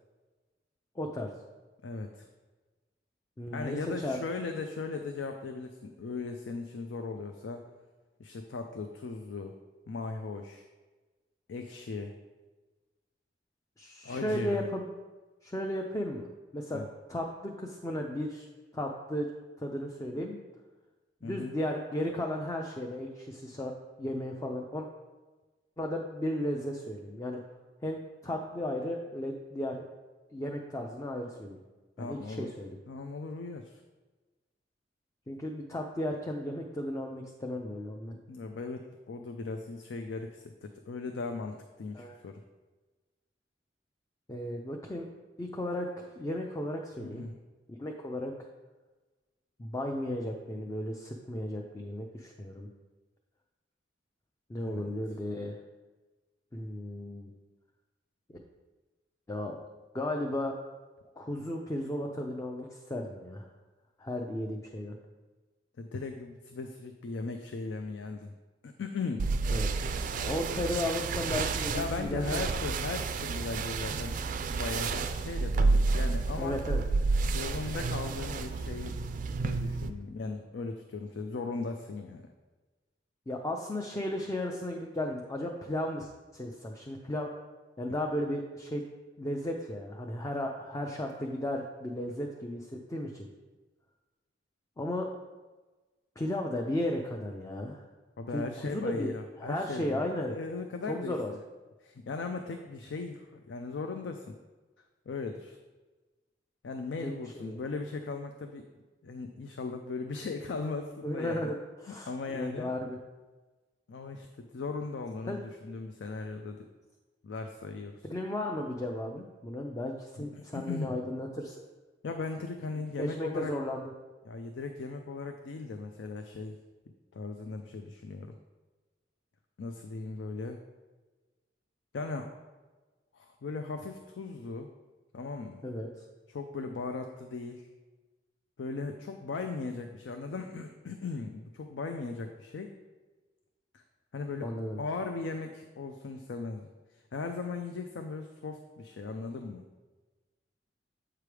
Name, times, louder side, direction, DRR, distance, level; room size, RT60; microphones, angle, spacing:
voice 1, 1.0-1.3 3.4-3.8 4.0-4.2 13.8-14.9 15.4-16.3 16.5-16.8 17.1-18.5 18.7-19.3 19.6-20.4 21.2-23.7 24.0-24.9 25.8-27.4 27.8-29.8 30.3-31.6 32.0-32.8 35.3-38.1 41.9-42.2 44.3-45.1 45.4-47.2 47.7-48.3 49.6-52.7 54.5-55.6 56.5-57.3 58.3-58.4 59.3-59.6 59.9-60.6 61.2-63.5 64.0-64.9 69.5-69.7 70.1-72.4 76.4-76.8 83.3-87.3 87.8-88.8 89.2-93.3 94.8-95.1 96.2-97.8 98.3-99.1 99.4-100.3 100.9-101.3 107.0-107.6 111.0-111.6 111.8-113.0 115.3-115.4 118.1-121.6 123.0-123.9 135.6-135.9 144.4-144.8, left 1 dB, 20° left, 1 dB, 0.4 m, -35 dB
voice 2, 1.8-2.3 3.5-7.7 8.2-9.5 9.9-10.6 11.5-12.1 14.0-14.7 16.7-16.9 21.2-21.6 32.0-32.5 32.9-33.8 38.3-42.4 47.0-47.3 54.6-54.9 65.8-68.3 68.6-69.3 71.7-76.6 77.3-79.0 79.4-82.3 98.2-101.4 101.8-104.3 105.1-105.6 106.6-108.7 109.0-111.5 111.9-112.7 113.9-116.7 117.2-118.1 120.2-120.9 122.0-123.5 124.3-126.5 127.1-128.3 129.6-130.6 131.9-132.4 133.1-134.7 135.1-135.6 136.3-137.7 138.6-142.7 143.7-143.8 144.1-144.5 144.8-146.7 147.1-149.6, left 3 dB, 80° left, 5 dB, 0.4 m, -38 dB
sound 1, 69.2-79.9, right 3 dB, 45° right, 0.3 m, -30 dB
7.6 x 4.8 x 3.3 m, 1.2 s
head